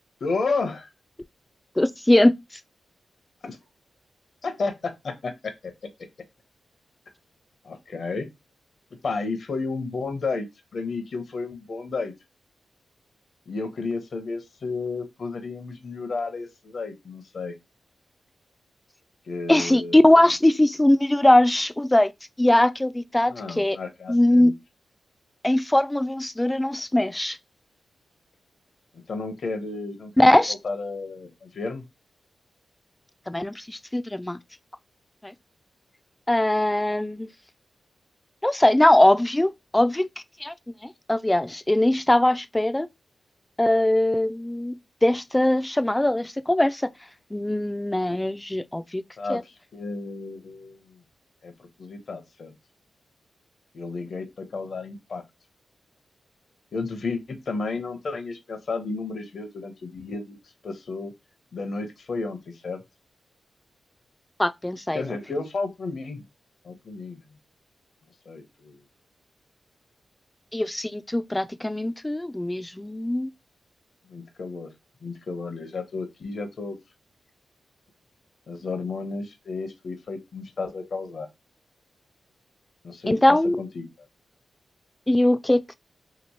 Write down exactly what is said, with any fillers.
Lo siento. Ok. Pá, aí foi um bom date. Para mim aquilo foi um bom date. E eu queria saber se poderíamos melhorar esse date, não sei. É assim, Que... eu acho difícil melhorares o date. E há aquele ditado que Não, é há, há "Hum, sempre. em fórmula vencedora não se mexe. Então não queres, não queres Mas voltar a, a ver-me? também não preciso de ser dramático. Ok? Ahm, não sei, não, óbvio, óbvio que quero, não é? Aliás, eu nem estava à espera ahm, desta chamada, desta conversa. Mas óbvio que quero. Sabes que é propositado, certo? Eu liguei-te para causar impacto. Eu duvido que também não tenhas pensado inúmeras vezes durante o dia do que se passou da noite que foi ontem, certo? Claro que Quer pensei, dizer, que eu óbvio. falo por mim. Falo por mim, né? Não sei, tu... Eu sinto praticamente o mesmo. Muito calor, muito calor. Eu já estou aqui, já estou... As hormonas, é este o efeito que me estás a causar. Não sei o que se passa Então, contigo. e o que é que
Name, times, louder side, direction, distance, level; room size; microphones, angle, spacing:
voice 1, 0.2-0.9 3.4-3.6 4.4-5.7 7.6-8.3 9.0-10.5 10.7-12.1 13.5-17.5 19.3-20.0 23.3-24.5 29.1-31.8 49.2-49.4 49.7-51.0 51.4-52.5 53.7-55.2 56.7-60.4 60.6-61.1 61.5-62.8 64.9-66.2 66.6-67.2 68.3-68.8 74.1-74.7 75.0-76.8 78.5-81.3 82.8-83.9, left 3 dB, 65° left, 0.7 m, -32 dB
voice 2, 1.8-2.3 19.5-22.1 22.4-23.8 24.1-24.5 25.4-27.4 30.2-30.5 33.3-34.4 35.2-35.3 36.3-37.3 38.4-40.1 40.4-40.5 40.8-42.9 43.6-44.8 45.0-46.9 47.3-49.0 49.3-49.4 64.4-65.1 70.5-73.3 83.1-83.6 85.1-85.7, left 1 dB, 15° left, 0.3 m, -21 dB
2.9 x 2.9 x 2.7 m
cardioid pair, 45°, 0 cm